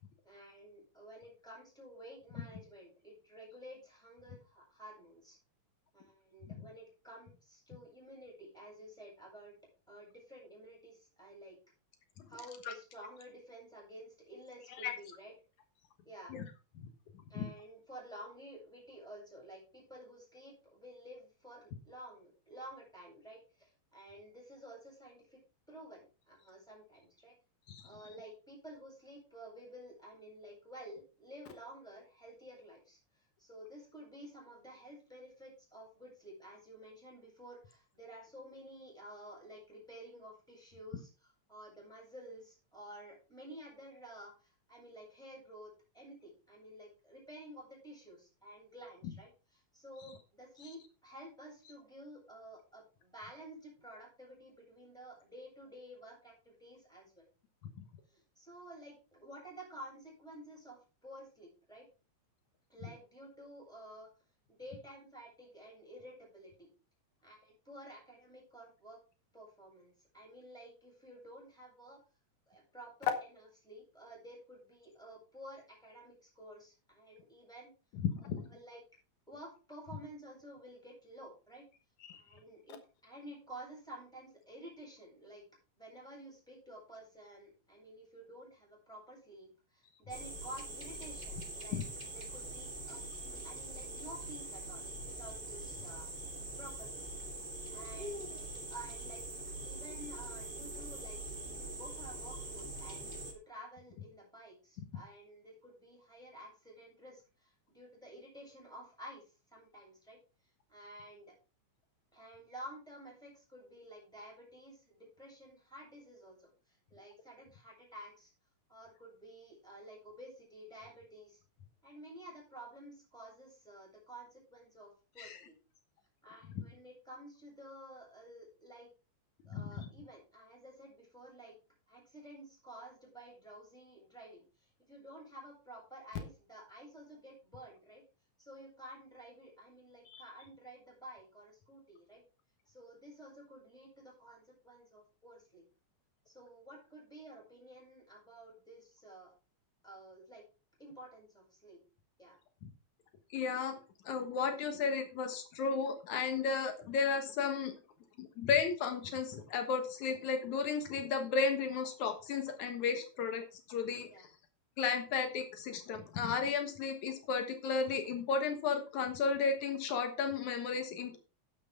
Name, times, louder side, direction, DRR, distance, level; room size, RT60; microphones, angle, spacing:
voice 1, 0.2-5.4 5.9-9.5 9.9-11.5 12.3-15.3 16.0-16.3 17.3-25.4 25.7-27.3 27.8-57.3 58.1-61.8 62.7-64.1 64.5-66.7 67.2-69.0 69.3-72.0 72.5-77.7 78.5-78.8 79.3-81.7 82.1-85.4 85.8-91.8 92.1-96.1 96.6-97.1 97.7-99.3 99.6-109.2 109.5-110.2 110.7-111.3 112.1-118.3 118.7-121.4 121.8-125.5 126.2-128.9 129.5-131.6 131.9-138.0 138.4-142.2 142.7-145.6 146.3-149.3 149.8-150.4 150.8-151.8 152.2-152.4 164.1-164.3, right 1 dB, ahead, -1 dB, 7.7 m, -52 dB
voice 2, 78.0-78.5 82.0-82.2 91.7-91.9 125.2-125.4 129.5-129.9 140.1-140.2 153.3-153.8 154.1-157.7 158.2-164.3 164.8-171.2, left 5 dB, 80° left, 7 dB, 2.7 m, -34 dB
sound 1, 90.1-103.3, right 2 dB, 20° right, 2.2 m, -43 dB
11.5 x 9.6 x 3.6 m, 0.33 s
omnidirectional pair, 3.3 m